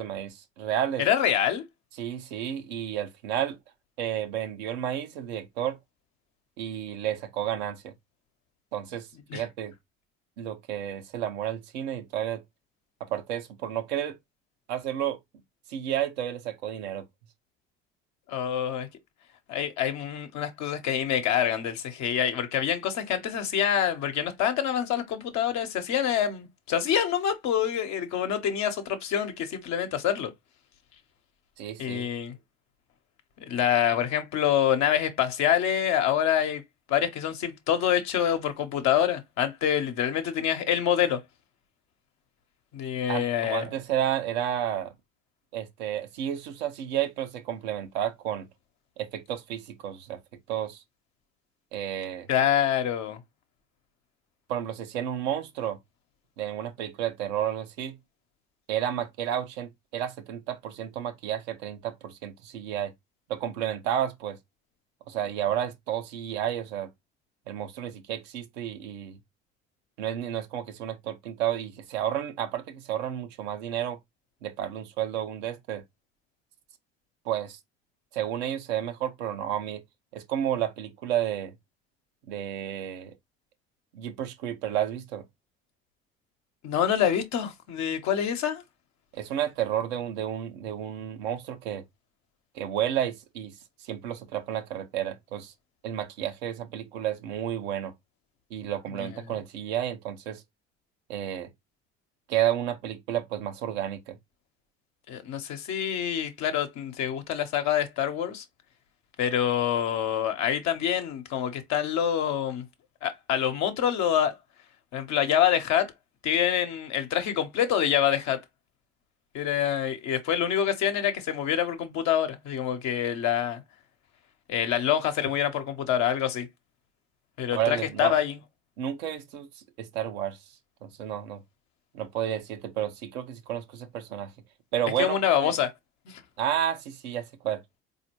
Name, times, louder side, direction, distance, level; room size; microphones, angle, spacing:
voice 1, 0.0-1.0 2.0-3.6 4.0-5.8 6.6-7.9 8.7-9.7 10.4-12.4 13.0-14.2 14.7-15.2 15.7-17.0 31.6-32.1 43.1-44.9 45.5-48.5 49.0-50.2 50.5-50.8 51.7-52.3 54.5-55.8 56.4-58.0 58.7-62.9 63.3-64.4 65.1-66.9 67.5-69.2 70.0-74.0 74.4-75.8 77.3-77.6 78.1-79.8 80.1-81.5 82.3-83.2 83.9-85.2 89.1-91.8 92.5-93.5 93.9-95.5 95.8-97.9 98.5-100.4 101.1-101.5 102.3-104.2 127.5-128.2 128.8-130.4 130.8-131.4 131.9-134.3 134.7-135.2 135.4-135.5 136.4-137.6, right 10 dB, 75° right, 0.8 m, -31 dB
voice 2, 1.0-1.6 9.3-9.4 18.3-18.9 19.5-30.3 31.8-32.3 33.5-36.6 36.9-41.2 42.7-43.6 52.3-53.2 86.6-88.6 99.0-99.1 105.1-108.4 109.2-112.6 113.0-114.3 114.9-115.9 116.2-118.4 119.3-123.6 124.5-126.5 127.4-128.4 135.0-135.7 136.1-136.2, left 9 dB, 60° left, 1.0 m, -26 dB
4.2 x 2.6 x 2.9 m
hypercardioid pair, 60°, 32 cm